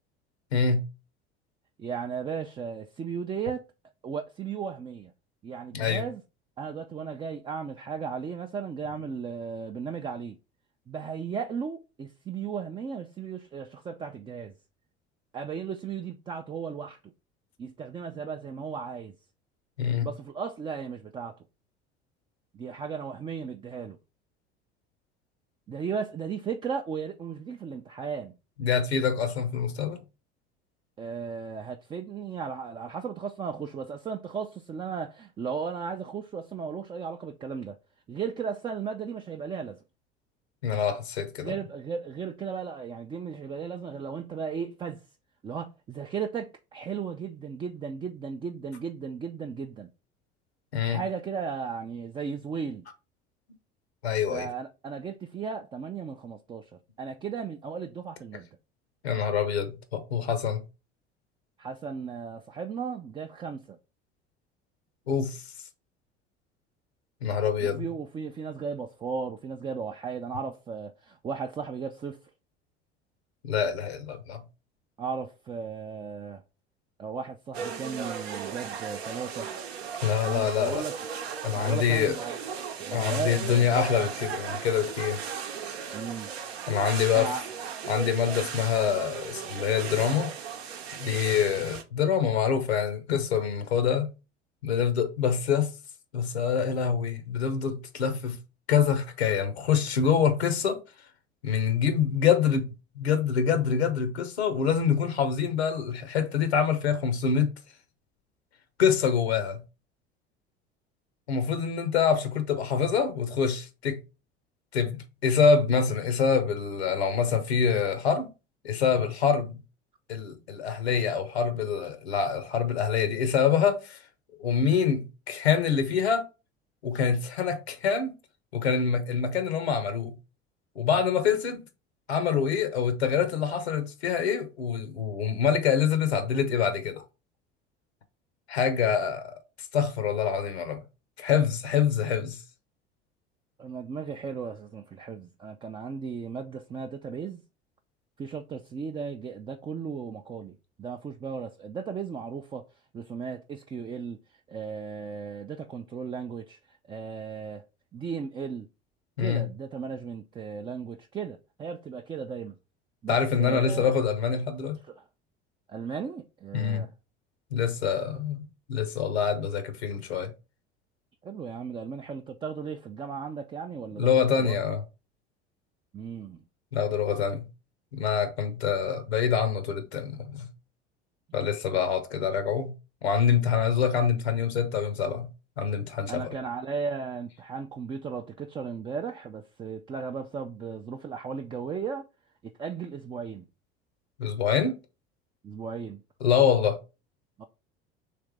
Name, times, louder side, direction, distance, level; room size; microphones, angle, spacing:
voice 1, 0.5-0.8 5.7-6.0 19.8-20.1 28.6-30.0 40.6-41.5 50.7-51.0 54.0-54.5 59.0-60.6 65.1-65.4 67.2-67.9 73.4-74.4 80.0-80.8 81.4-82.1 82.9-85.2 86.7-87.3 87.8-90.3 91.0-94.1 94.6-95.7 96.1-98.4 98.7-100.8 101.4-107.5 108.8-109.6 111.3-114.0 114.7-118.3 118.6-119.6 120.1-124.0 124.4-126.3 126.8-128.1 128.5-130.2 130.8-131.6 132.1-137.0 138.5-139.3 139.7-140.8 141.2-142.4 159.2-159.5 163.1-164.8 166.5-166.9 167.5-170.3 174.0-174.8 176.7-177.5 177.9-180.5 181.3-182.7 183.0-185.3 185.6-186.2 194.2-194.7 196.2-196.8, left 7 dB, 80° left, 0.8 m, -25 dB
voice 2, 1.8-3.7 4.0-5.1 5.4-6.2 6.6-10.4 10.9-14.5 15.3-17.0 17.6-19.2 20.0-21.4 22.5-24.0 25.7-28.4 31.0-37.8 38.1-39.8 41.4-45.0 45.4-49.9 50.8-52.9 54.3-58.5 61.6-63.8 67.6-72.2 75.0-76.4 77.0-79.5 80.2-80.9 81.5-84.1 85.9-86.3 87.1-87.5 143.6-147.4 148.2-152.6 152.9-157.7 157.9-158.7 159.2-162.6 163.0-164.0 164.9-165.0 165.7-166.9 171.2-174.6 175.9-176.4 186.1-192.0 192.4-193.5 195.4-196.0 197.4-197.5, right 6 dB, 15° right, 0.3 m, -36 dB
sound 1, 77.5-91.8, right 7 dB, 75° right, 0.7 m, -37 dB
3.3 x 3.1 x 4.6 m
figure-of-eight pair, 65°, 32 cm